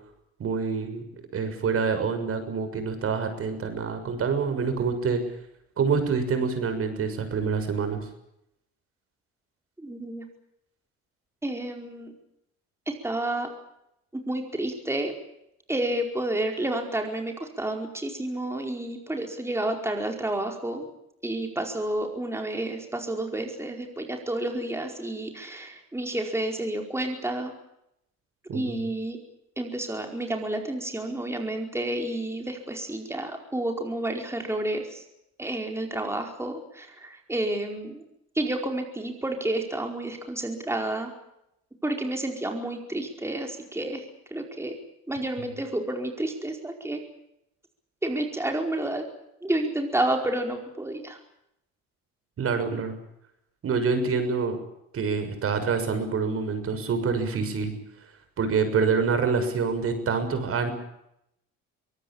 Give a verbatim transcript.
muy eh, fuera de onda, como que no estabas atenta a nada. Contame más o menos cómo te, cómo estuviste emocionalmente esas primeras semanas. Niña. Em, Estaba muy triste. Eh, poder levantarme me costaba muchísimo y por eso llegaba tarde al trabajo. Y pasó una vez, pasó dos veces, después ya todos los días y mi jefe se dio cuenta Uh, y empezó a, me llamó la atención, obviamente, y después sí ya hubo como varios errores en el trabajo em, que yo cometí porque estaba muy desconcentrada, porque me sentía muy triste, así que creo que mayormente fue por mi tristeza que, que me echaron, ¿verdad? Yo intentaba, pero no podía. claro, claro. No, yo entiendo que estás atravesando por un momento súper difícil, porque perder una relación de tantos años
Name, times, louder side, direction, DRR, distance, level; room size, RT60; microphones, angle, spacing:
voice 1, 0.4-1.0 1.3-5.2 5.8-8.1 28.5-28.8 45.4-45.5 52.4-52.9 53.6-54.6 54.9-57.7 58.4-60.7, right 5 dB, 50° right, 9 dB, 6.6 m, -26 dB
voice 2, 9.8-10.3 11.4-12.1 12.9-13.5 14.1-15.1 15.7-20.9 21.2-27.5 28.5-29.2 29.6-35.0 35.4-38.0 38.3-41.1 41.8-44.0 44.3-44.8 45.1-47.0 48.0-49.0 49.4-51.2, right 1 dB, 10° right, 3 dB, 4.8 m, -30 dB
24.5 x 18.0 x 8.8 m, 0.80 s
supercardioid pair, 85°, 30 cm